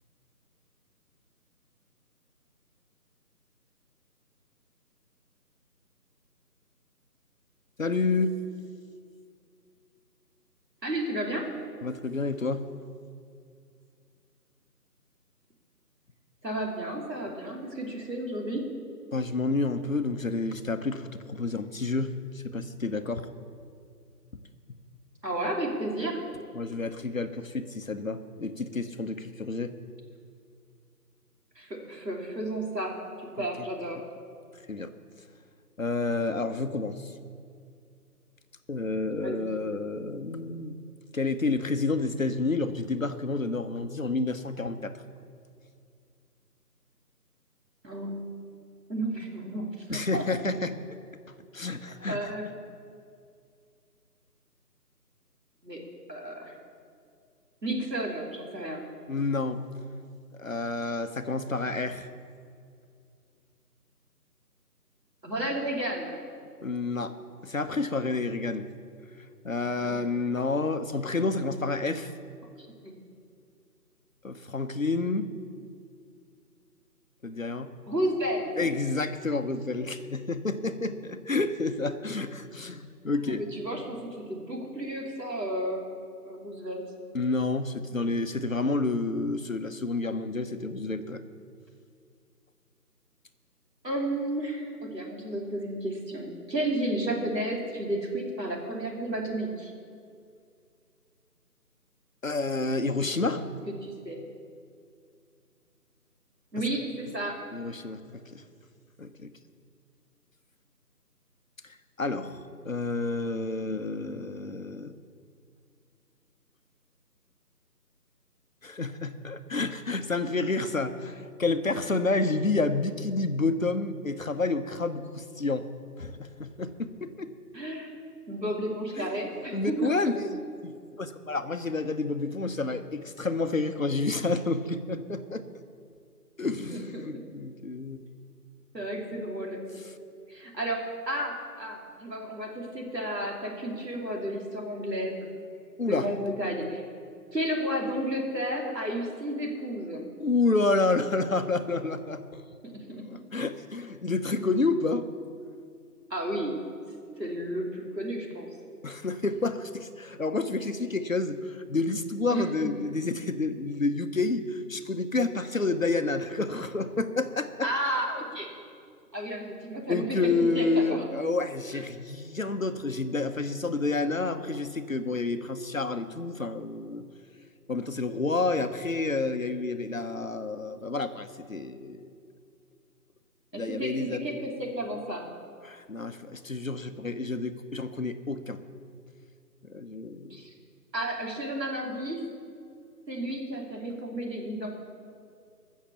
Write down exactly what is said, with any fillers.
Salut! Salut, tu vas bien? Ça va très bien et toi? Ça va bien, ça va bien. Qu'est-ce que tu fais aujourd'hui? Bah, je m'ennuie un peu donc j'allais, je t'ai appelé pour te proposer un petit jeu. Je sais pas si t'es d'accord. Ah ouais, avec plaisir. Moi je vais à Trivial Poursuite si ça te va. Des petites questions de culture G. F- f- faisons ça. Ok, Super, j'adore. très bien. Euh, alors je commence. Vas-y. Euh, Quel était le président des États-Unis lors du débarquement de Normandie en mille neuf cent quarante-quatre? Oh, non, non, non. Euh, mais euh, Nixon, j'en sais rien. Non. Euh, ça commence par un R. Ronald Reagan. Non. C'est après, je crois, René Reagan. Euh, non. Son prénom, ça commence par un F. Euh, Franklin. Ça te dit rien? Roosevelt. Exactement, Roosevelt. C'est ça. Ok. Mais tu vois, je pensais que c'était beaucoup plus vieux que ça, euh, Roosevelt. Non, c'était dans les, c'était vraiment le, ce- la Seconde Guerre mondiale, c'était Roosevelt. Ouais. Hum, ok, à mon tour de te poser une question. Quelle ville japonaise fut détruite par la première bombe atomique? Euh, Hiroshima? Est-ce que tu sais? Ah, c'est Oui, c'est ça. Hiroshima. Ok. Ok, ok. Alors, euh... ça me fait rire ça. Quel personnage vit à Bikini Bottom et travaille au crabe croustillant? Bob l'éponge carrée. Mais ouais, mais... parce que- alors moi j'ai regardé Bob l'éponge, ça m'a extrêmement fait rire quand j'ai vu ça. Donc... donc, euh, C'est vrai que c'est drôle. Alors, ah, ah, on va, on va tester ta, ta culture de l'histoire anglaise, de Oula! Grande-Bretagne. Quel roi d'Angleterre a eu six épouses? Oula là là là là là là! Il est très connu ou pas? Ah oui, c'est le plus connu, je pense. Non, mais moi, je t'ex- Alors moi, je veux que je t'explique quelque chose. De l'histoire de, des États- de, de U K, je connais que à partir de Diana, d'accord? Ah, ok. Ah oui, effectivement, t'as Donc, loupé quelques siècles euh, alors. ah ouais, j'ai rien d'autre. J'ai, Di- enfin, j'ai l'histoire de Diana. Après, je sais que bon, il y avait Prince Charles et tout. Enfin, euh, bon, maintenant c'est le roi. Et après, euh, il y a eu, il y avait la, enfin, voilà quoi. C'était, là, il y avait C'était, c'était Elisabeth. quelques siècles avant ça. Non, je, je te jure, je pourrais, je ne- j'en connais aucun. Euh, je- Ah, je te donne un indice, c'est lui qui a fait réformer l'Église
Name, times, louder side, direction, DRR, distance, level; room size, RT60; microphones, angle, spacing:
voice 1, 7.8-8.3 11.8-12.7 19.1-23.3 26.5-29.7 33.4-33.5 34.7-34.9 35.8-37.1 38.7-40.8 41.1-44.9 49.9-50.8 51.5-52.3 59.1-59.6 60.4-62.1 66.6-67.2 67.4-68.7 69.4-72.1 74.2-75.3 77.2-77.7 78.6-83.4 87.1-91.2 102.2-103.5 107.5-108.0 108.3-108.4 109.0-109.3 112.0-114.9 118.6-125.6 126.0-127.3 129.0-129.2 129.5-135.4 136.4-138.0 145.8-146.1 150.2-152.4 152.9-155.1 158.8-167.7 169.9-177.0 177.7-182.2 183.5-184.3 185.6-188.6 189.7-190.4, left 3 dB, 55° left, 10 dB, 0.8 m, -29 dB
voice 2, 10.8-11.5 16.4-18.6 25.2-26.2 31.5-34.0 39.2-39.5 47.8-48.2 48.9-50.3 52.0-52.6 55.6-55.8 56.1-56.6 57.6-58.8 65.2-66.1 69.8-70.0 71.8-71.9 72.8-72.9 77.9-78.5 83.1-85.9 86.2-86.8 93.8-99.7 103.7-104.2 106.5-107.4 127.5-130.0 136.7-137.2 138.7-139.6 140.3-145.3 145.9-146.8 147.3-150.1 152.6-153.1 156.1-156.6 157.2-158.5 162.3-162.7 167.6-168.5 169.1-171.1 171.7-171.8 183.5-185.3 190.3-190.5 190.9-192.2 193.1-194.7, right 1 dB, 85° right, 0 dB, 3.1 m, -32 dB
14.5 x 6.6 x 7.2 m, 2.3 s
figure-of-eight pair, 165°, 48 cm